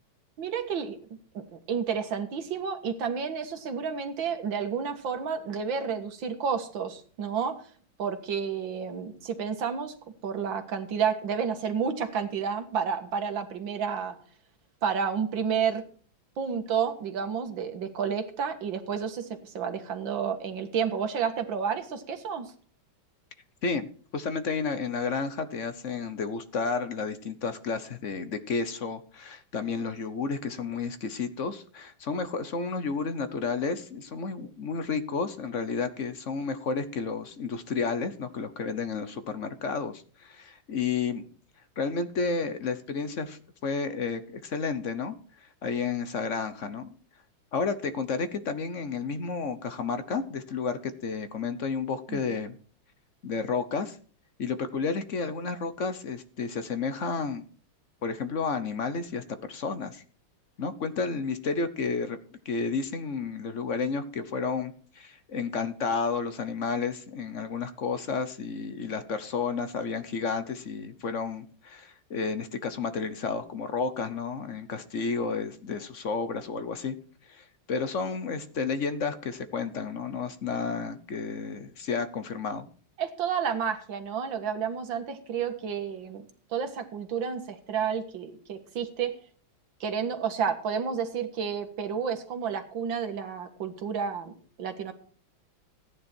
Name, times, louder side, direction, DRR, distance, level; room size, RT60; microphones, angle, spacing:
voice 1, 0.4-1.0 1.3-7.6 8.0-9.9 10.2-14.2 14.8-15.8 16.4-22.5 52.1-52.2 83.0-86.3 86.5-89.1 89.8-94.3 94.6-94.9, right 7 dB, 70° right, 7 dB, 2.3 m, -30 dB
voice 2, 24.1-41.3 41.8-45.1 45.6-46.9 47.5-52.6 53.2-54.0 54.4-57.4 58.0-60.0 60.6-62.2 62.4-76.9 77.3-82.7, left 5 dB, 45° left, 12 dB, 1.1 m, -31 dB
14.5 x 10.0 x 4.5 m, 0.44 s
omnidirectional pair, 2.2 m